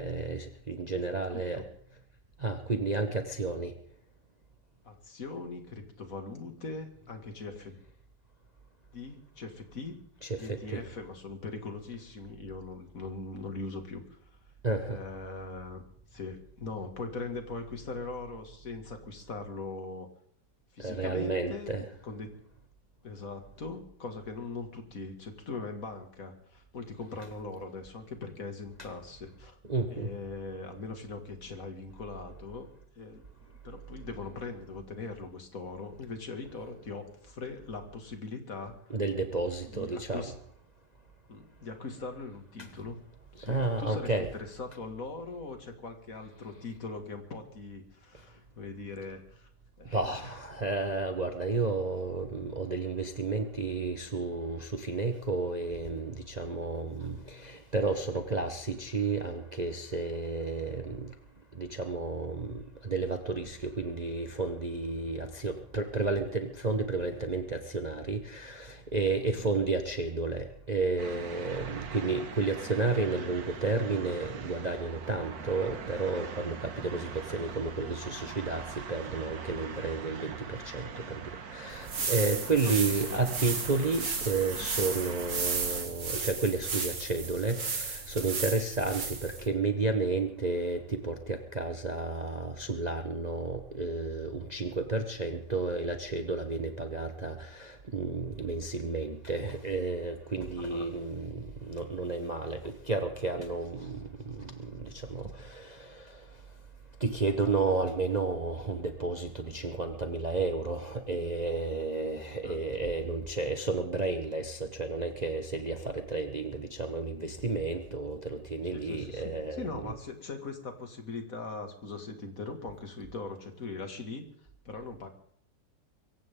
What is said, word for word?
eh, in generale. Ah, quindi anche azioni. Azioni, criptovalute, anche C F D, C F T, C F T. E T F, ma sono pericolosissimi, io non, non- non li uso più. Ah, Eh, sì, no, puoi prendere, puoi acquistare l'oro senza acquistarlo fisicamente, realmente. con dei... Esatto, cosa che non, non tutti, cioè tu vai in banca, molti comprano l'oro adesso anche perché è esentasse, Mhm. eh, almeno fino a che ce l'hai vincolato, eh, però poi devono prendere, devo tenerlo quest'oro, invece Ritoro ti offre la possibilità Del deposito, di, diciamo. acquis- di acquistarlo in un titolo. Sì, tu Ah, ok. saresti interessato all'oro o c'è qualche altro titolo che un po' ti, come dire, Boh, eh, guarda, io ho degli investimenti su, su Fineco e diciamo, però sono classici anche se diciamo ad elevato rischio, quindi fondi, azio- pre- prevalente- fondi prevalentemente azionari e, e fondi a cedole. E quindi quegli azionari nel lungo termine guadagnano tanto, però quando capitano situazioni come quelle che successo sui dazi perdono anche nel breve il venti per cento per dire. Eh, quelli a titoli eh, sono, cioè quelli a studi a cedole, sono interessanti perché mediamente ti porti a casa sull'anno eh, un cinque per cento e la cedola viene pagata mh, mensilmente, eh, quindi ah, mh, no- non è male. È chiaro che hanno, mh, diciamo, ti chiedono almeno un deposito di cinquantamila euro e, e- e non c'è, sono brainless, cioè non è che sei lì a fare trading, diciamo, è un investimento, te lo tieni sì, sì, lì. sì, sì. Sì, no, ma eh, c'è c'è questa possibilità, scusa se ti interrompo, anche su Ritoro, cioè tu li lasci lì, però non paghi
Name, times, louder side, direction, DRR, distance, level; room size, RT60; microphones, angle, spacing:
voice 1, 0.0-1.6 2.4-3.8 10.2-10.6 14.6-15.0 20.8-21.8 29.7-30.1 38.9-40.2 43.4-44.3 49.8-61.2 61.5-106.5 107.0-119.9, right 3 dB, 30° right, 6 dB, 1.0 m, -32 dB
voice 2, 1.3-1.7 4.8-7.8 8.9-10.0 10.4-14.3 14.8-15.8 16.1-20.1 20.7-22.3 23.0-29.6 29.9-32.7 32.9-38.8 39.7-40.3 41.3-43.0 43.4-49.5 49.8-50.4 69.3-69.5 82.3-83.2 100.7-100.9 112.4-112.6 118.7-124.3 124.6-125.1, left 3 dB, 50° left, 5 dB, 2.6 m, -41 dB
sound 1, 71.0-85.9, right 6 dB, 60° right, 1.7 m, -43 dB
sound 2, 81.7-89.5, right 5 dB, 85° right, 2.8 m, -34 dB
24.0 x 15.5 x 3.7 m, 0.64 s
omnidirectional pair, 1.9 m